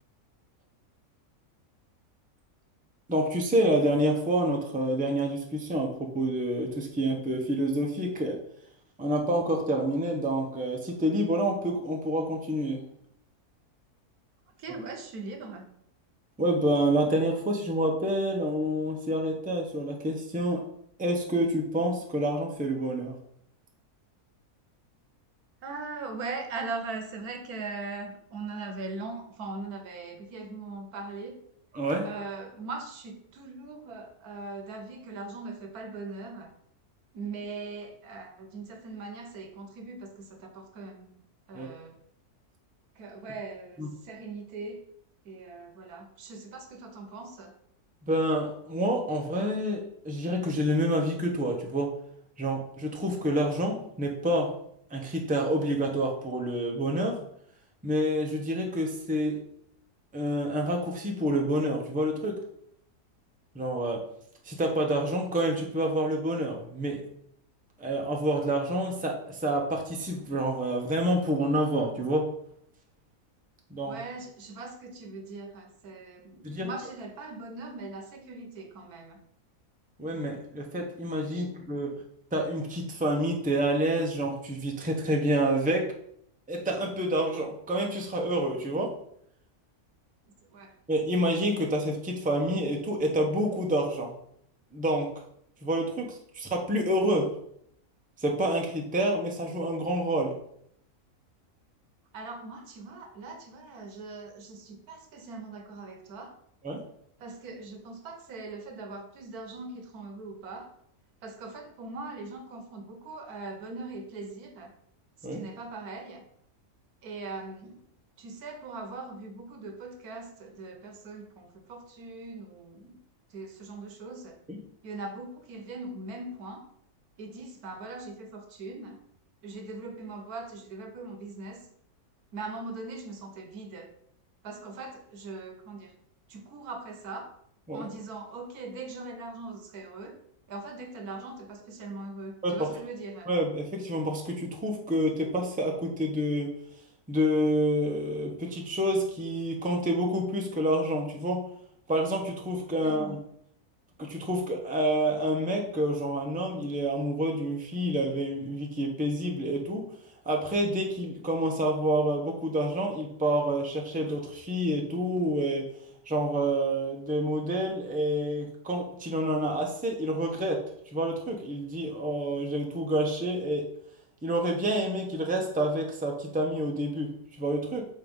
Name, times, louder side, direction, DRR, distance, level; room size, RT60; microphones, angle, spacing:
voice 1, 3.1-8.4 9.0-12.8 16.4-20.6 21.0-23.2 31.7-32.1 41.5-41.7 43.8-43.9 48.0-52.0 52.4-54.6 54.9-57.2 57.8-59.4 60.1-62.4 63.5-64.1 64.4-67.0 67.8-72.3 73.7-74.0 76.4-76.7 80.0-82.0 82.3-85.9 86.5-88.9 90.9-94.1 94.7-95.1 95.6-97.3 98.2-100.3 106.6-106.8 115.2-115.4 124.5-124.6 137.7-137.8 142.4-142.7 143.3-146.6 147.1-151.4 151.9-153.2 154.0-159.8 160.2-165.6 166.1-170.6 170.9-173.6 174.2-177.1 177.4-177.8, right 1 dB, 5° right, 1 dB, 0.7 m, -28 dB
voice 2, 14.6-15.7 25.6-31.4 32.0-36.5 37.1-41.2 41.5-42.0 43.0-44.8 45.2-47.5 73.8-79.2 81.3-81.5 90.3-90.7 102.1-106.4 107.2-110.7 111.2-114.7 115.2-116.3 117.0-117.8 118.2-123.0 123.3-124.4 124.8-126.7 127.2-129.0 129.4-131.7 132.3-133.9 134.4-135.9 136.3-137.3 137.7-140.2 140.5-143.3 152.8-153.2, right 3 dB, 85° right, 5 dB, 1.5 m, -40 dB
5.5 x 3.8 x 5.3 m, 0.69 s
omnidirectional pair, 1.6 m